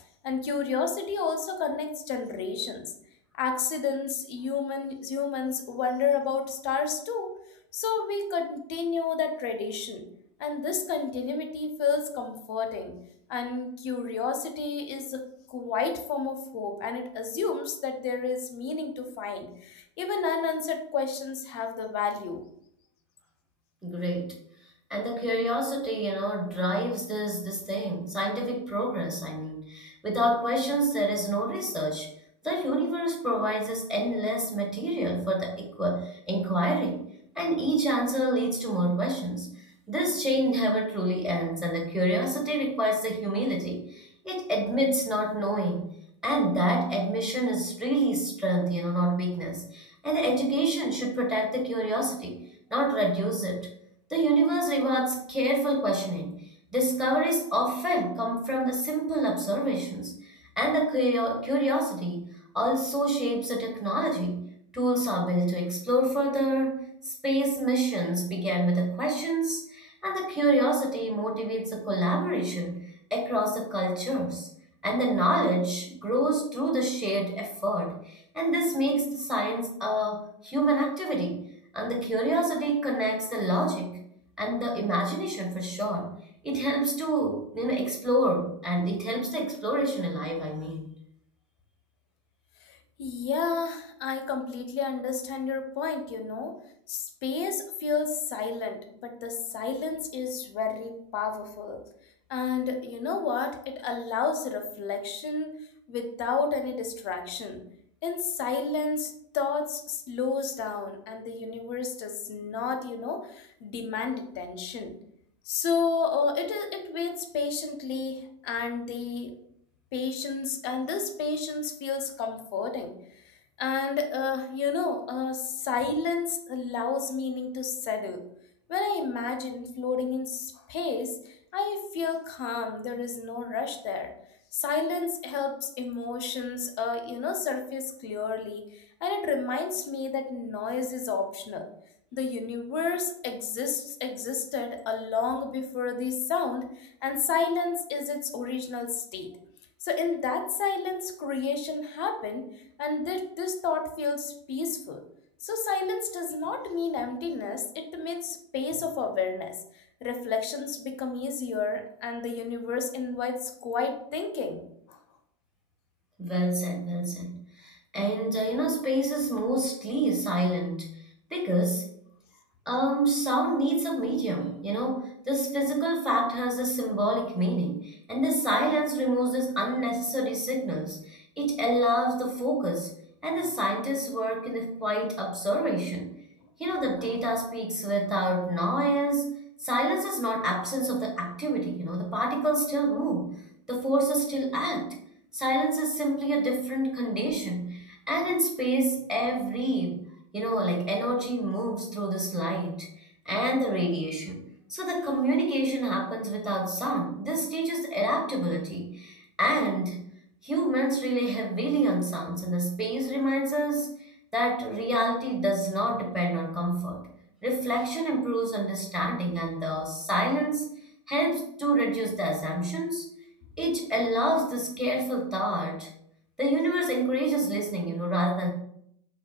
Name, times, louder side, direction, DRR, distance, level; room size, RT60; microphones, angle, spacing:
voice 1, 0.2-2.9 3.3-7.3 7.7-10.0 10.4-13.0 13.3-15.2 15.5-22.5 92.7-96.6 96.9-101.8 102.3-105.5 105.9-107.6 108.0-114.9 115.5-119.3 119.9-122.9 123.6-128.2 128.7-134.1 134.5-141.7 142.1-149.3 149.8-152.5 152.8-155.0 155.4-164.6 164.9-165.0, left 5 dB, 55° left, 7 dB, 0.4 m, -31 dB
voice 2, 23.8-24.3 24.9-32.1 32.4-37.0 37.4-45.9 46.2-52.4 52.7-53.7 54.1-56.4 56.7-62.3 62.5-64.4 64.7-74.5 74.8-81.4 81.7-84.0 84.4-86.1 86.4-90.9 157.4-157.6 166.2-171.0 171.3-171.8 172.7-182.9 183.2-186.1 186.6-189.3 189.6-193.3 193.7-194.9 195.3-200.1 200.3-204.4 204.7-210.0 210.4-217.0 217.4-220.7 221.1-223.1 223.6-225.9 226.4-228.5, right 1 dB, 5° right, -1 dB, 0.7 m, -27 dB
2.7 x 2.0 x 2.3 m, 0.69 s
hypercardioid pair, 95°, 15 cm